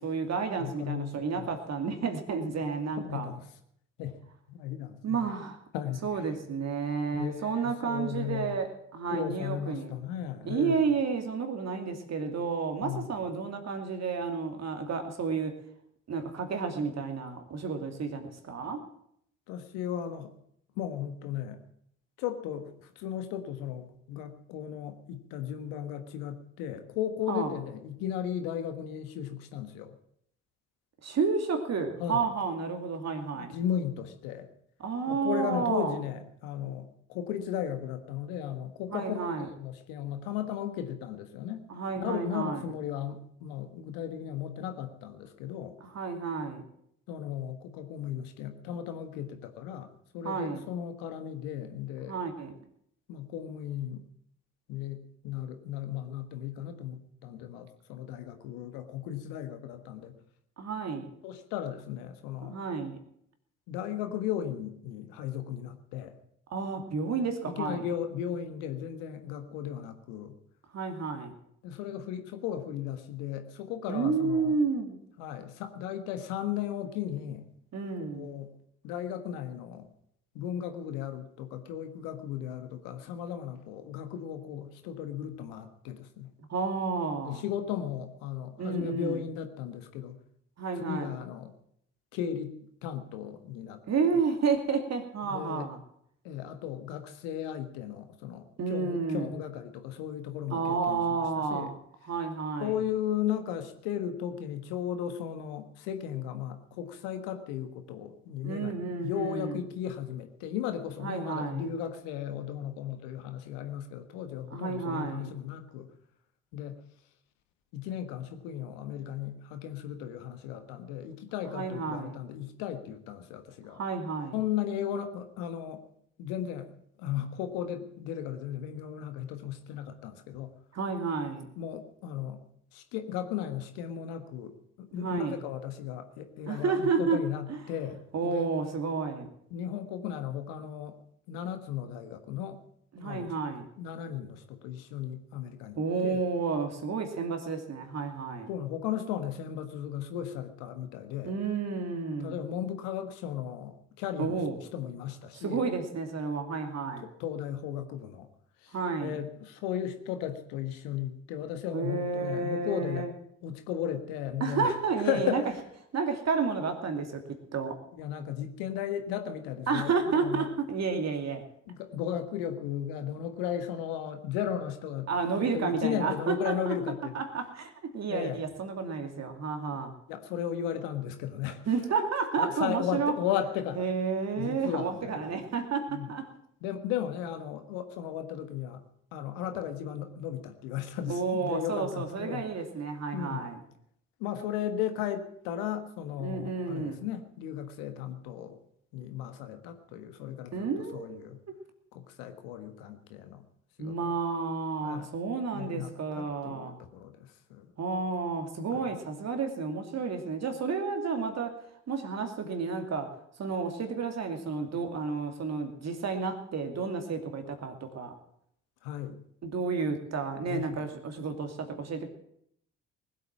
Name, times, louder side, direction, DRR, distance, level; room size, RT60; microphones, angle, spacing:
voice 1, 0.0-3.3 5.0-5.6 6.0-9.9 10.4-15.6 16.1-18.8 27.3-27.5 31.0-33.6 34.8-36.0 38.9-39.5 41.7-42.7 45.8-46.6 50.2-50.6 52.1-52.5 60.6-61.1 62.4-63.0 66.5-67.8 70.7-71.3 73.9-75.0 77.7-78.3 86.5-87.4 88.6-89.2 90.6-91.2 93.9-95.8 98.6-99.3 100.5-101.7 102.0-102.8 108.4-109.6 111.0-111.7 114.5-115.3 121.5-122.2 123.7-124.4 130.7-131.5 134.9-135.4 136.5-137.2 137.5-137.6 138.1-139.3 142.9-143.7 145.8-148.5 151.2-152.4 154.2-154.6 155.3-157.0 158.7-159.2 161.7-163.1 164.4-165.4 165.9-167.8 169.7-171.4 175.1-176.8 177.1-179.9 181.7-183.1 183.8-186.3 191.1-193.6 196.2-197.0 200.5-201.2 203.8-206.8 207.8-211.6 211.9-213.1 213.4-218.1 219.4-222.1, right 5 dB, 45° right, 6 dB, 2.6 m, -31 dB
voice 2, 0.6-1.6 3.0-3.4 4.0-4.2 4.5-5.3 5.7-6.1 7.1-8.5 9.1-10.8 12.8-13.1 19.5-20.3 20.7-21.6 22.2-29.9 32.0-32.3 33.3-34.5 35.1-41.6 42.0-45.7 47.1-52.1 53.1-54.0 54.7-60.2 61.2-62.6 63.7-66.1 67.4-70.4 71.6-74.5 75.2-77.5 78.0-78.5 78.8-79.9 80.3-86.3 87.3-90.2 90.8-91.5 92.1-93.8 95.2-95.7 96.2-101.7 102.6-108.7 109.0-115.9 116.5-116.8 117.7-123.8 124.3-125.8 126.2-126.7 127.0-130.5 131.6-132.4 132.7-138.5 139.5-141.0 141.3-142.6 143.0-143.3 143.8-146.2 148.5-151.3 152.2-154.4 154.7-155.6 157.0-158.3 158.6-158.7 159.0-163.1 163.4-164.7 165.0-165.4 168.0-170.5 171.7-175.1 175.4-177.2 178.1-178.4 180.1-181.6 182.4-183.8 184.4-185.3 185.9-186.1 186.6-188.8 189.1-192.5 193.1-193.5 194.2-198.6 198.9-200.7 200.9-201.4 201.9-203.4 203.8-204.2 204.8-205.1 205.5-207.7 208.7-209.0 218.8-219.2 220.4-220.9, left 10 dB, 70° left, 8 dB, 1.5 m, -36 dB
20.0 x 8.2 x 7.3 m, 0.70 s
figure-of-eight pair, 45°, 36 cm